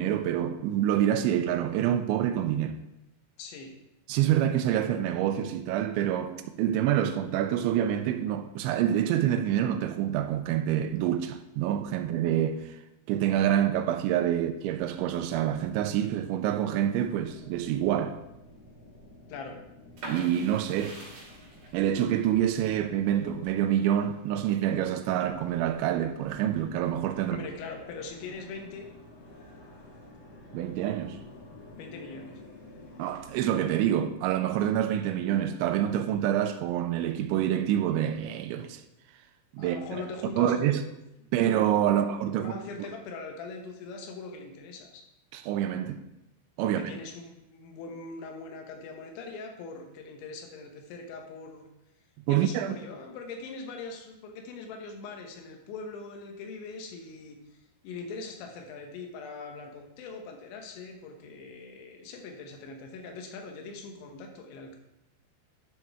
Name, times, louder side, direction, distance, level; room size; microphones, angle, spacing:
voice 1, 0.0-2.8 4.1-12.8 13.1-18.2 20.1-21.0 21.7-27.4 30.5-31.2 33.0-38.8 39.5-40.1 40.4-40.8 41.3-42.5 45.3-46.0 46.6-46.9 52.3-52.8, right 10 dB, 85° right, 2.9 m, -27 dB
voice 2, 3.4-3.8 19.3-19.6 27.3-28.9 31.8-32.4 39.6-40.8 41.2-41.3 41.9-45.0 46.6-51.7 52.3-64.8, left 4 dB, 80° left, 3.4 m, -42 dB
sound 1, 14.4-33.3, left 1 dB, 55° left, 1.9 m, -51 dB
sound 2, 20.0-25.6 26.0-26.9, right 2 dB, 50° right, 3.9 m, -46 dB
10.5 x 6.4 x 3.5 m
omnidirectional pair, 5.3 m